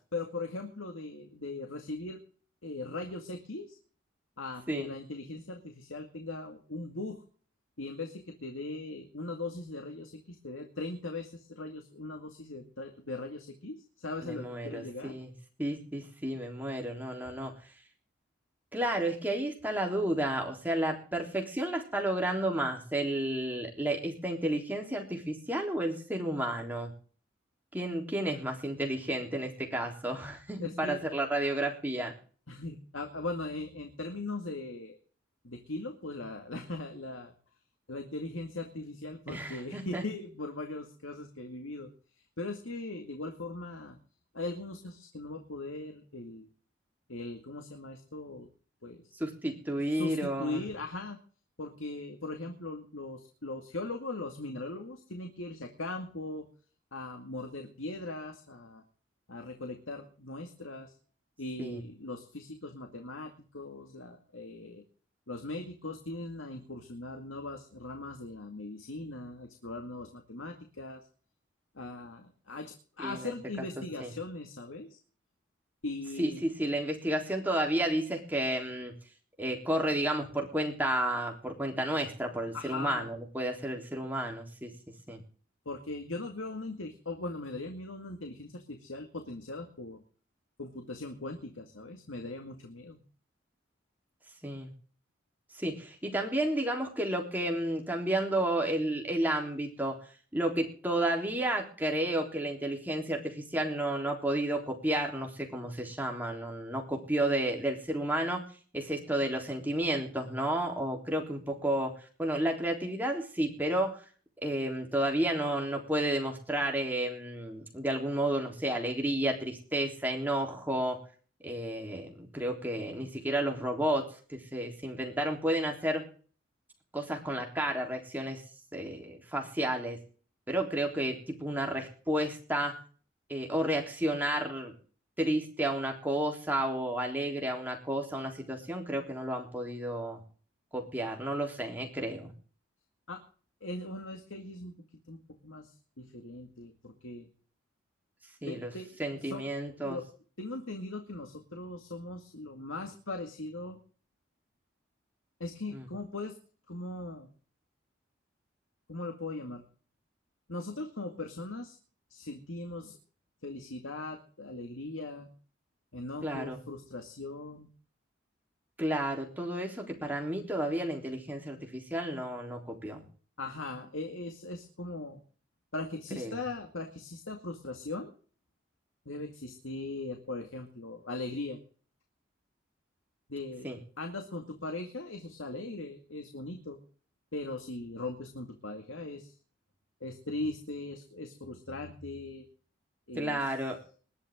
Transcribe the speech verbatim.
pero por ejemplo, de, de recibir eh, rayos X, a sí. que la inteligencia artificial tenga un bug y en vez de que te dé una dosis de rayos X, te dé treinta veces rayos, una dosis de, de rayos X, ¿sabes? Me muero, sí, sí, sí, sí, me muero, no, no, no. Claro, es que ahí está la duda, o sea, ¿la perfección la está logrando más el, la, esta inteligencia artificial o el ser humano? ¿Quién, quién es más inteligente en este caso es para que, hacer la radiografía? Ah, bueno, en, en términos de, de kilo, pues la, la, la, la inteligencia artificial, porque por varios casos que he vivido. Pero es que de igual forma hay algunos casos que no va a poder el, el ¿cómo se llama esto? Pues sustituir, sustituir o... ajá, porque por ejemplo los, los geólogos, los minerólogos tienen que irse a campo a morder piedras, a, a recolectar muestras, y sí. los físicos matemáticos, la, eh, los médicos tienen a incursionar nuevas ramas de la medicina, a explorar nuevas matemáticas, a, a, sí, a hacer este investigaciones, caso, sí. ¿sabes? Y... Sí, sí, sí, la investigación todavía dices que eh, corre, digamos, por cuenta, por cuenta nuestra, por el Ajá. ser humano, lo puede hacer el ser humano, sí, sí, sí. Porque yo no veo una inteligencia, o bueno, me daría miedo una inteligencia artificial potenciada por computación cuántica, ¿sabes? Me daría mucho miedo. Sí, sí, y también digamos que lo que, cambiando el, el ámbito, lo que todavía creo que la inteligencia artificial no, no ha podido copiar, no sé cómo se llama, no, no copió de, del ser humano, es esto de los sentimientos, ¿no? O creo que un poco, bueno, la creatividad sí, pero eh, todavía no, no puede demostrar eh, de algún modo, no sé, alegría, tristeza, enojo. Eh, creo que ni siquiera los robots que se, se inventaron pueden hacer cosas con la cara, reacciones eh, faciales. Pero creo que tipo una respuesta eh, o reaccionar triste a una cosa o alegre a una cosa, a una situación, creo que no lo han podido copiar, no lo sé, eh, creo. Ah, eh, bueno, es que ahí es un poquito un poco más diferente, porque... Sí, te, los te, sentimientos... Son, los, tengo entendido que nosotros somos lo más parecido... Es que, mm. ¿cómo puedes, cómo, cómo lo puedo llamar? Nosotros como personas sentimos felicidad, alegría, enojo, claro. frustración. Claro, todo eso que para mí todavía la inteligencia artificial no, no copió. Ajá, es, es como, para que exista, para que exista frustración, debe existir, por ejemplo, alegría. De, sí. Andas con tu pareja, eso es alegre, es bonito, pero si rompes con tu pareja es... Es triste, es, es frustrante. Es... Claro.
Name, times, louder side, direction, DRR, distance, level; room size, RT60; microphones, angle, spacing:
voice 1, 0.1-2.2 2.6-3.8 4.4-7.2 7.8-15.2 30.6-31.0 32.5-35.0 35.4-37.3 37.9-41.9 42.4-44.0 44.3-46.5 47.1-48.5 48.8-49.1 49.9-51.2 51.6-56.5 56.9-58.8 59.3-60.9 61.4-64.8 65.3-71.1 71.8-75.0 75.8-76.4 82.5-83.1 85.7-90.0 90.6-93.0 143.1-143.2 143.6-145.2 145.4-145.7 146.0-147.3 148.5-150.0 150.4-153.8 155.4-156.4 156.7-157.3 158.9-159.6 160.5-161.8 162.1-163.0 163.4-165.3 165.9-167.7 173.4-175.2 175.7-178.1 179.1-181.6 183.3-183.7 184.0-186.8 187.3-189.3 190.0-192.5 193.1-193.5, left 2 dB, 90° left, 5 dB, 2.1 m, -39 dB
voice 2, 14.2-15.3 15.6-17.5 18.7-26.9 27.7-32.1 39.3-40.0 49.1-50.6 61.6-61.8 73.0-73.3 74.0-74.1 76.2-78.9 79.4-84.7 85.1-85.2 94.4-94.7 95.5-100.0 100.3-108.4 108.7-111.9 112.2-114.1 114.4-121.0 121.4-124.0 124.3-126.0 126.9-128.4 128.7-130.0 130.5-132.7 133.3-134.7 135.2-140.2 140.7-142.3 148.4-148.7 149.0-150.0 155.7-155.8 166.2-166.6 168.8-173.0 176.2-176.4 183.6-183.8 193.2-193.8, right 1 dB, 10° right, 1 dB, 3.6 m, -32 dB
20.5 x 12.5 x 3.8 m, 0.42 s
head